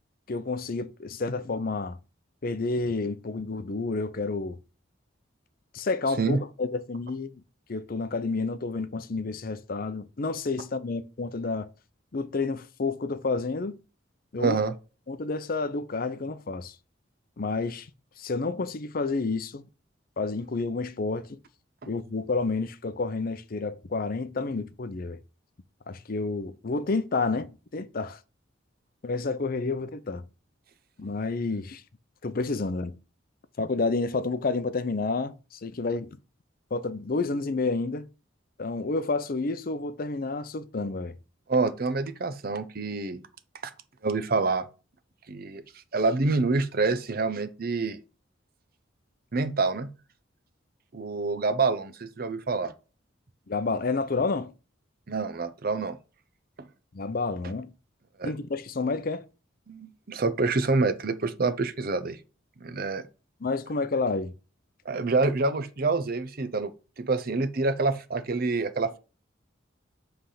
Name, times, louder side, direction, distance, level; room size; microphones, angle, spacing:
voice 1, 0.3-2.0 2.4-4.6 5.7-7.4 7.7-11.7 12.1-13.8 14.3-14.6 15.1-16.7 17.4-17.9 18.2-19.6 20.2-21.4 21.9-25.2 25.9-28.2 29.0-30.2 31.0-31.8 32.2-32.9 33.6-36.1 36.7-38.1 38.6-41.1 53.5-54.5 56.9-57.7 58.2-59.2 63.4-64.3, left 3 dB, 50° left, 0.6 m, -30 dB
voice 2, 14.4-14.7 41.5-43.2 44.0-44.7 45.3-45.6 45.9-48.0 49.3-49.9 50.9-52.7 55.1-56.0 58.2-58.3 59.7-62.2 62.6-63.1 64.9-66.7 67.0-69.0, right 3 dB, 50° right, 0.7 m, -27 dB
7.8 x 3.4 x 5.6 m
head